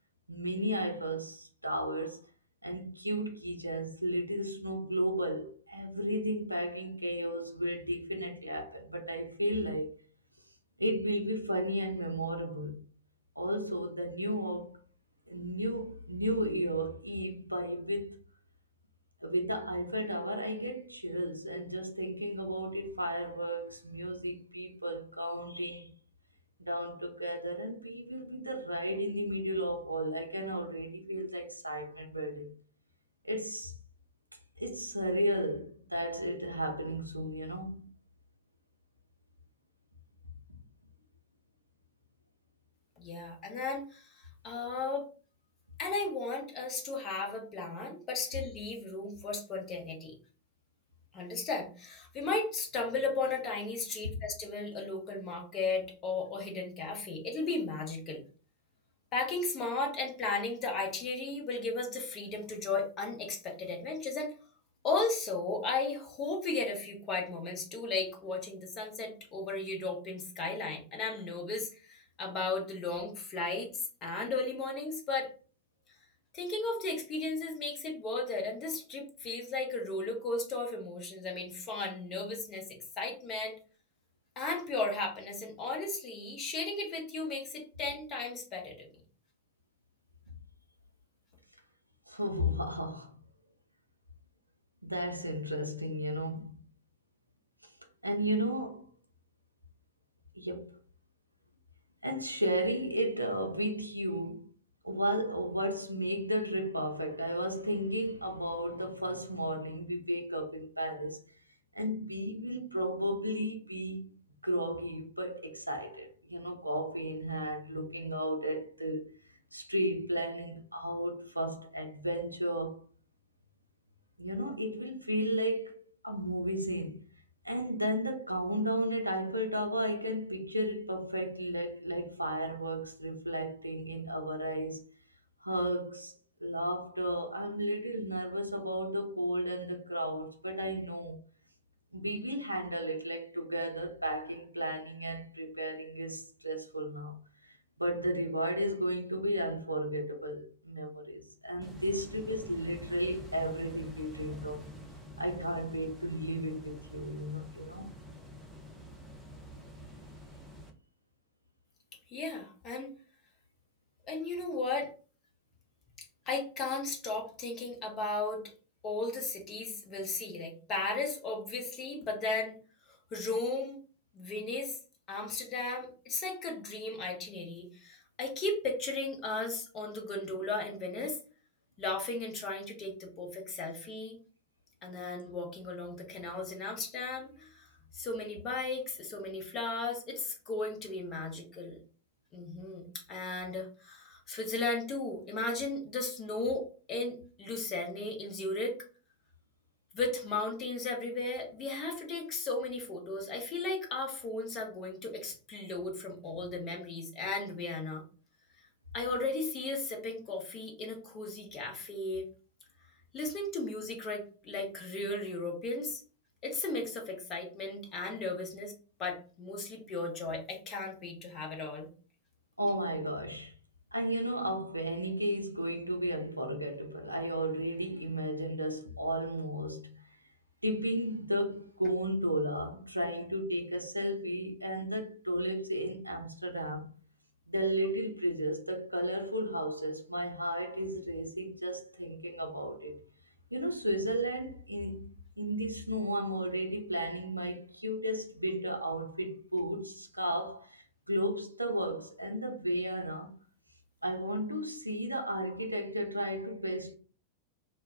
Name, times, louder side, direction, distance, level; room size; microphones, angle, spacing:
voice 1, 0.3-2.2 2.6-9.9 10.8-12.8 13.4-14.8 15.3-18.1 19.2-25.9 26.6-32.5 33.2-33.8 34.6-37.9 40.5-40.6 92.1-93.2 94.8-96.5 98.0-98.9 100.3-100.8 102.0-104.5 104.8-111.2 111.7-114.1 114.4-119.0 119.5-122.8 124.2-125.8 126.0-127.0 127.4-134.8 135.4-136.1 136.4-141.2 141.9-147.2 147.4-154.6 155.2-157.9 222.6-223.5 223.9-229.9 230.6-236.9 237.5-243.0 243.5-245.1 245.4-253.3 254.0-257.0, equal, 85° right, 0.4 m, -34 dB
voice 2, 43.0-44.1 44.4-45.0 45.8-50.2 51.1-58.2 59.1-64.3 64.8-75.3 76.3-82.7 83.0-83.6 84.4-89.0 162.1-162.9 164.1-164.9 166.3-168.4 168.8-172.5 173.1-173.8 174.1-174.8 175.1-181.2 181.8-184.2 184.8-187.7 187.9-191.8 192.3-198.7 199.9-208.0 208.9-212.3 213.1-216.0 216.4-218.7 219.0-221.9, left 3 dB, 30° left, 0.8 m, -35 dB
sound 1, 151.6-160.7, equal, ahead, 0.6 m, -48 dB
2.2 x 2.1 x 3.4 m
figure-of-eight pair, 90°, 0 cm